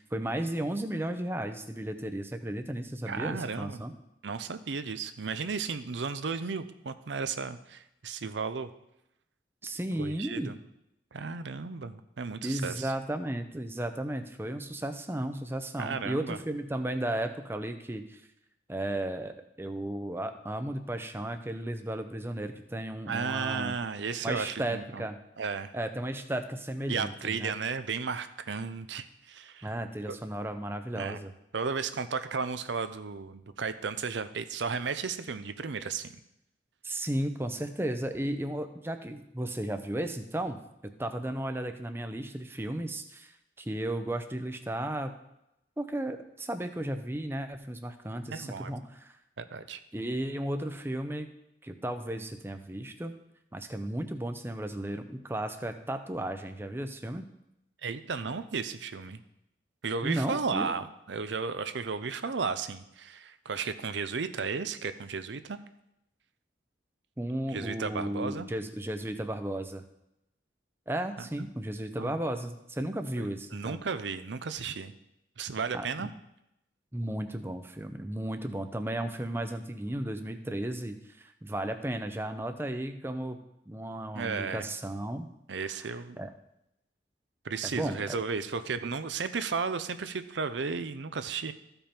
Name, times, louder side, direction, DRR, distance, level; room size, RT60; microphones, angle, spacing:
voice 1, 0.0-3.9 9.6-10.5 12.4-18.2 18.7-23.7 24.2-25.2 25.7-27.5 29.6-31.3 36.8-40.6 40.8-45.1 45.8-49.2 49.9-51.3 51.6-53.1 53.5-57.2 60.0-60.7 67.2-69.8 70.9-73.8 75.7-75.9 76.9-85.3 85.8-85.9 86.2-86.3 87.6-88.2, right 1 dB, 10° right, 7 dB, 0.6 m, -34 dB
voice 2, 3.1-3.8 4.2-8.7 10.0-10.6 11.1-12.9 15.8-16.4 23.1-25.0 25.4-25.7 26.9-29.7 30.1-30.2 31.0-31.2 31.5-36.1 48.3-48.7 49.4-49.8 57.8-59.2 59.8-65.6 67.5-68.5 71.2-71.4 72.0-72.2 73.2-74.9 75.4-76.1 84.1-84.7 85.5-86.2 87.4-91.5, right 5 dB, 80° right, 11 dB, 0.6 m, -34 dB
14.0 x 5.3 x 4.4 m, 0.84 s
head